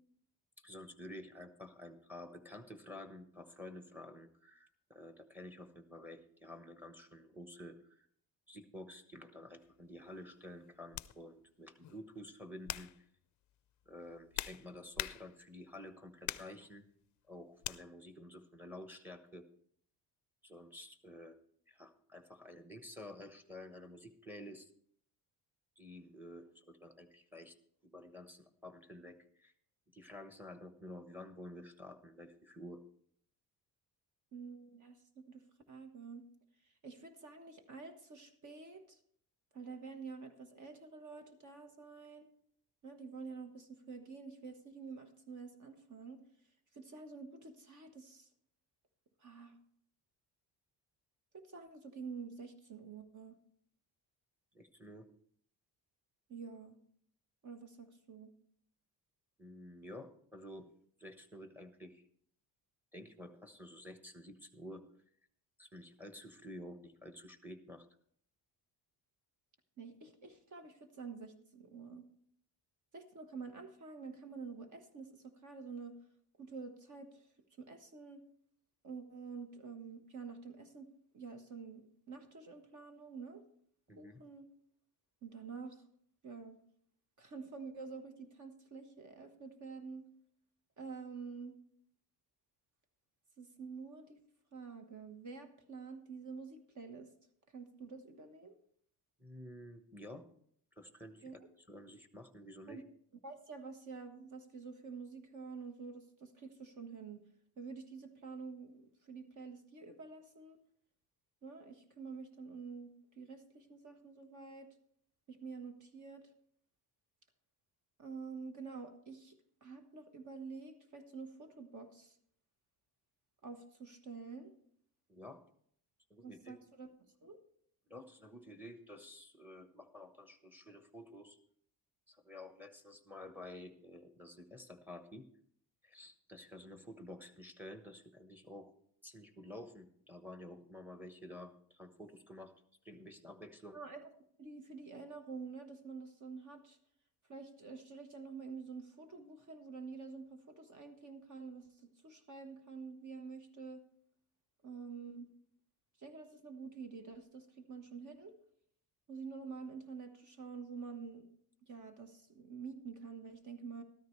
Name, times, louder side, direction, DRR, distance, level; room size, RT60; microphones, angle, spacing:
voice 1, 0.6-8.1 8.5-12.9 13.9-16.8 17.3-19.5 20.4-21.3 21.7-24.7 25.8-27.6 27.8-29.5 29.9-32.8 54.5-55.1 59.4-60.7 61.0-62.0 62.9-64.8 65.6-67.9 83.9-84.2 99.2-100.2 100.8-101.4 101.7-102.8 125.1-125.4 126.1-126.6 127.9-131.4 132.1-135.3 135.8-138.7 139.0-142.5 142.8-143.8, left 1 dB, 5° right, 7 dB, 1.1 m, -51 dB
sound 1, 9.6-9.8 10.9-11.2 11.8-12.1 12.6-13.0 13.9-15.6 16.2-16.6 17.6-17.8, left 13 dB, 45° left, 0.4 m, -42 dB
voice 2, 34.3-35.4 35.7-36.2 36.8-39.0 39.5-42.2 42.8-46.2 46.7-48.3 49.2-49.6 51.3-53.4 56.3-56.8 57.4-58.3 69.8-72.0 72.9-76.0 76.4-77.2 77.6-78.2 78.8-80.9 81.1-83.4 84.0-84.5 85.2-85.8 86.2-86.6 87.2-90.1 90.8-91.5 93.4-94.2 94.5-97.1 97.5-98.6 101.2-101.3 102.7-102.8 103.2-107.2 107.6-110.6 111.4-114.7 115.3-116.3 118.0-122.2 123.4-124.5 126.2-127.4 143.7-144.1 144.4-146.8 147.3-151.7 152.0-153.8 154.6-155.3 156.0-158.3 159.1-161.3 161.7-163.8, right 5 dB, 45° right, 7 dB, 1.3 m, -48 dB
13.0 x 13.0 x 3.2 m, 0.65 s
cardioid pair, 120°, 41 cm